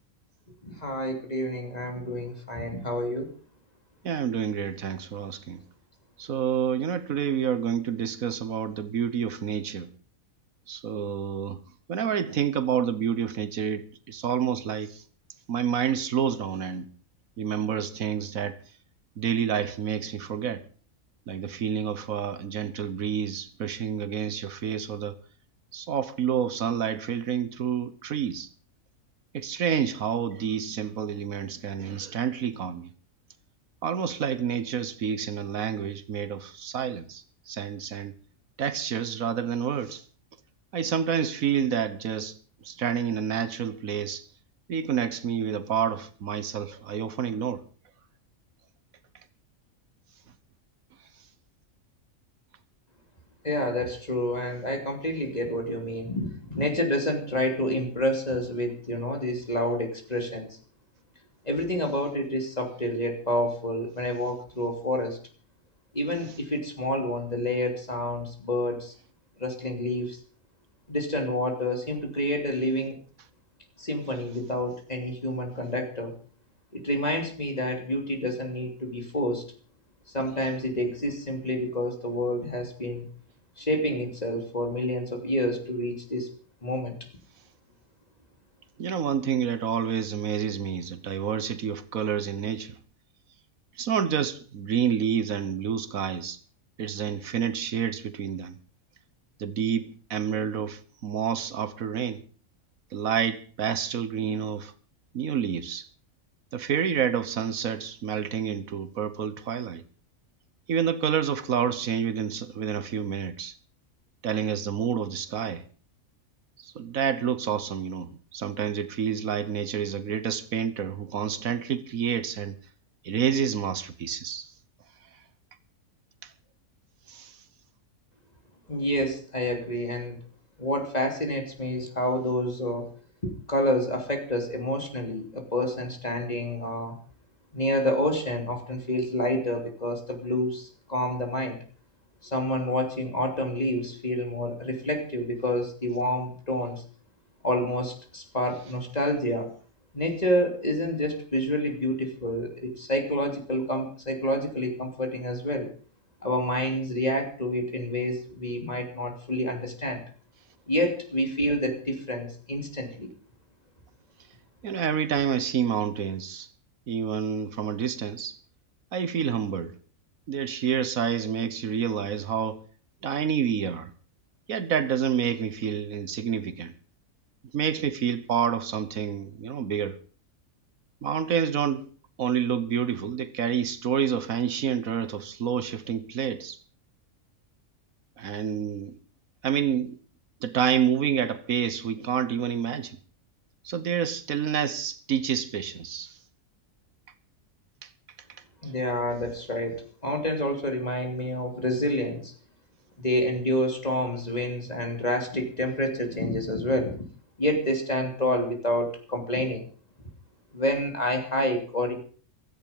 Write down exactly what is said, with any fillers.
Hi, good evening. I'm doing fine. How are you? Yeah, I'm doing great. Thanks for asking. So, you know, today we are going to discuss about the beauty of nature. So, whenever I think about the beauty of nature, it, it's almost like my mind slows down and remembers things that daily life makes me forget, like the feeling of a gentle breeze brushing against your face or the soft glow of sunlight filtering through trees. It's strange how these simple elements can instantly calm me. Almost like nature speaks in a language made of silence, scents, and textures rather than words. I sometimes feel that just standing in a natural place reconnects me with a part of myself I often ignore. Yeah, that's true, and I completely get what you mean. Nature doesn't try to impress us with, you know, these loud expressions. Everything about it is subtle yet powerful. When I walk through a forest, even if it's small one, the layered sounds, birds, rustling leaves, distant water seem to create a living symphony without any human conductor. It reminds me that beauty doesn't need to be forced. Sometimes it exists simply because the world has been shaping itself for millions of years to reach this moment. You know, one thing that always amazes me is the diversity of colors in nature. It's not just green leaves and blue skies, it's the infinite shades between them. The deep emerald of moss after rain, the light pastel green of new leaves, the fairy red of sunsets melting into purple twilight. Even the colors of clouds change within s- within a few minutes, telling us the mood of the sky. So that looks awesome, you know. Sometimes it feels like nature is the greatest painter who constantly creates and erases masterpieces. Yes, I agree. And what fascinates me is how those uh, colors affect us emotionally. A person standing uh, near the ocean often feels lighter because the blues calm the mind. Someone watching autumn leaves feel more reflective because the warm tones almost spark nostalgia. Nature isn't just visually beautiful, it's psychological com- psychologically comforting as well. Our minds react to it in ways we might not fully understand. Yet we feel the difference instantly. You know, every time I see mountains, even from a distance, I feel humbled. Their sheer size makes you realize how tiny we are. Yet that doesn't make me feel insignificant. It makes me feel part of something, you know, bigger. Mountains don't only look beautiful, they carry stories of ancient earth, of slow shifting plates. And I mean, the time moving at a pace we can't even imagine. So their stillness teaches patience. Yeah, that's right. Mountains also remind me of resilience. They endure storms, winds, and drastic temperature changes as well. Yet they stand tall without complaining. When I hike or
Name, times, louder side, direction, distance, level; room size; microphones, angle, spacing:
voice 1, 0.6-3.4 53.4-60.6 61.4-65.2 65.9-68.9 69.4-70.2 70.9-73.0 73.8-76.1 76.7-79.5 80.1-83.1 83.6-86.3 86.6-87.0 128.7-130.2 130.6-132.9 133.2-137.0 137.5-141.6 142.2-146.8 147.4-149.5 149.9-155.7 156.2-160.0 160.7-163.1 198.6-202.3 203.0-207.0 207.4-209.6 210.5-211.9, equal, 30° left, 3.1 m, -28 dB
voice 2, 4.0-5.6 6.2-9.9 10.7-11.6 11.9-15.0 15.5-16.9 17.4-18.6 19.2-20.6 21.3-25.2 25.7-28.5 29.3-32.9 33.8-38.1 38.6-40.0 40.7-42.4 42.6-44.2 44.7-47.6 88.8-92.7 93.8-96.4 96.8-98.5 99.4-102.2 102.9-104.7 105.1-105.9 106.5-109.8 110.7-113.5 114.2-115.6 116.6-122.6 123.0-124.5 127.1-127.3 164.6-166.5 166.9-168.4 168.9-169.7 170.3-172.6 173.0-173.9 174.5-176.7 177.5-180.0 181.0-181.9 182.2-186.6 188.2-189.0 189.4-190.0 190.4-193.0 193.6-196.1 197.8-197.9, right 8 dB, 80° right, 1.5 m, -28 dB
16.0 x 14.5 x 5.3 m
omnidirectional pair, 1.4 m